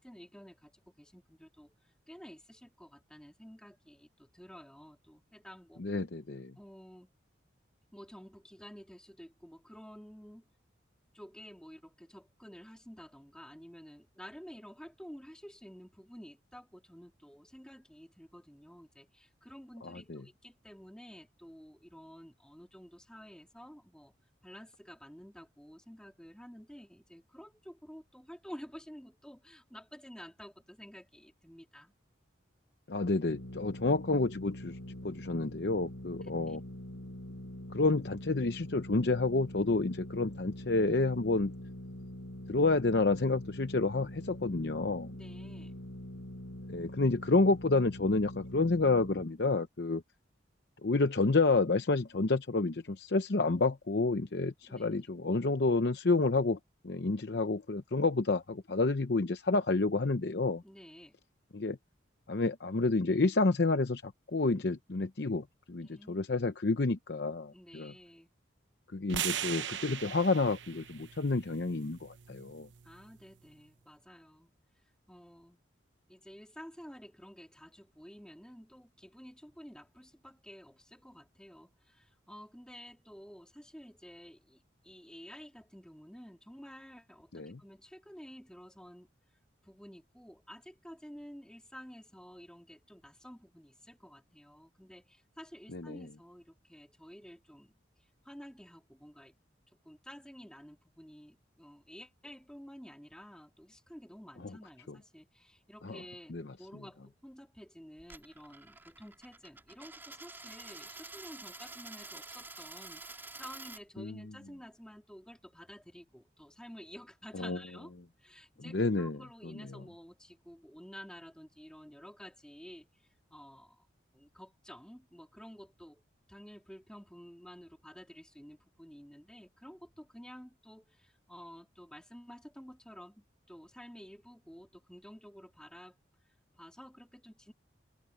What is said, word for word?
같은 의견을 가지고 계신 분들도 꽤나 있으실 것 같다는 생각이 또 들어요. 또 해당 뭐 네네네. 어 뭐 정부 기관이 될 수도 있고 뭐 그런 쪽에 뭐 이렇게 접근을 하신다든가 아니면은 나름의 이런 활동을 하실 수 있는 부분이 있다고 저는 또 생각이 들거든요. 이제 그런 아 분들이 또 네. 있기 때문에 또 이런 어느 정도 사회에서 뭐 밸런스가 맞는다고 생각을 하는데 이제 그런 쪽으로 또 활동을 해 보시는 것도 나쁘지는 않다고 또 생각이 듭니다. 아 네네. 어 정확한 거 짚어 주 짚어 주셨는데요. 그 어 네네. 그런 단체들이 실제로 존재하고 저도 인제 '그런 단체에 한번 들어가야 되나.'라는 생각도 실제로 하 했었거든요. 네. 예. 근데 이제 그런 것보다는 저는 약간 그런 생각을 합니다. 그 오히려 전자 말씀하신 전자처럼 이제 좀 스트레스를 안 받고 인제 네. 차라리 좀 어느 정도는 수용을 하고 그냥 인지를 하고 '그래 그런가 보다.' 하고 받아들이고 인제 살아가려고 하는데요. 네. 이게 아무 아무래도 인제 일상생활에서 자꾸 이제 눈에 띄고 그리고 이제 네. 저를 살살 긁으니까 제가 네. 그게 인제 또 그때그때 화가 나 갖고 이걸 좀 못 참는 경향이 있는 것 같아요. 아 네네. 맞아요. 어 이제 일상생활에 그런 게 자주 보이면은 또 기분이 충분히 나쁠 수밖에 없을 것 같아요. 어 근데 또 사실 이제 이 이 에이아이 같은 경우는 정말 어떻게 네. 보면 최근에 들어선 부분이고 아직까지는 일상에서 이런 게 좀 낯선 부분이 있을 것 같아요. 근데 사실 네네. 일상에서 이렇게 저희를 좀 화나게 하고 뭔가 조금 짜증이 나는 부분이 어 에이아이뿐만이 아니라 또 익숙한 게 너무 어 많잖아요. 그쵸. 사실 아 이렇게 네 도로가 맞습니다. 보 혼잡해지는 이런 교통체증 이런 것도 사실 십수 년 전까지만 해도 없었던 상황인데 저희는 음. 짜증나지만 또 이걸 또 받아들이고 또 삶을 이어가잖아요. 어. 이제 그런 네네. 걸로 인해서 그러네요. 뭐 지구 뭐 온난화라든지 이런 여러 가지 어 음 걱정 뭐 그런 것도 당연히 불평,불만으로 받아들일 수 있는 부분이 있는데 그런 것도 그냥 또 어 또 말씀하셨던 것처럼 또 삶의 일부고 또 긍정적으로 바라봐서 그렇게 좀 진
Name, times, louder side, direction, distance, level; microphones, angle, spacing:
voice 1, 0.0-5.8 6.6-7.1 7.9-10.4 11.1-24.1 24.4-31.9 36.2-36.6 45.1-45.8 54.7-55.1 60.6-61.1 65.8-66.2 67.5-68.3 72.8-74.5 75.1-75.6 76.1-89.1 89.6-99.3 99.8-117.9 118.2-123.9 124.1-126.0 126.3-136.0 136.6-137.5, equal, 5° left, 2.7 m, -51 dB
voice 2, 5.8-6.5 20.1-20.2 32.9-34.7 35.0-36.6 37.7-41.5 42.5-45.1 46.7-50.0 50.8-56.6 56.8-60.6 61.5-61.8 62.3-67.9 68.9-72.7 87.3-87.6 95.7-96.1 105.8-106.0 106.3-106.4 114.0-114.2 117.4-117.6 118.7-119.2, left 3 dB, 60° left, 0.7 m, -29 dB
sound 1, 33.3-49.2, equal, 85° left, 5.2 m, -44 dB
sound 2, 69.1-73.3, right 10 dB, 75° right, 0.9 m, -40 dB
Coin (dropping), 108.0-113.8, right 3 dB, 10° right, 4.6 m, -48 dB
head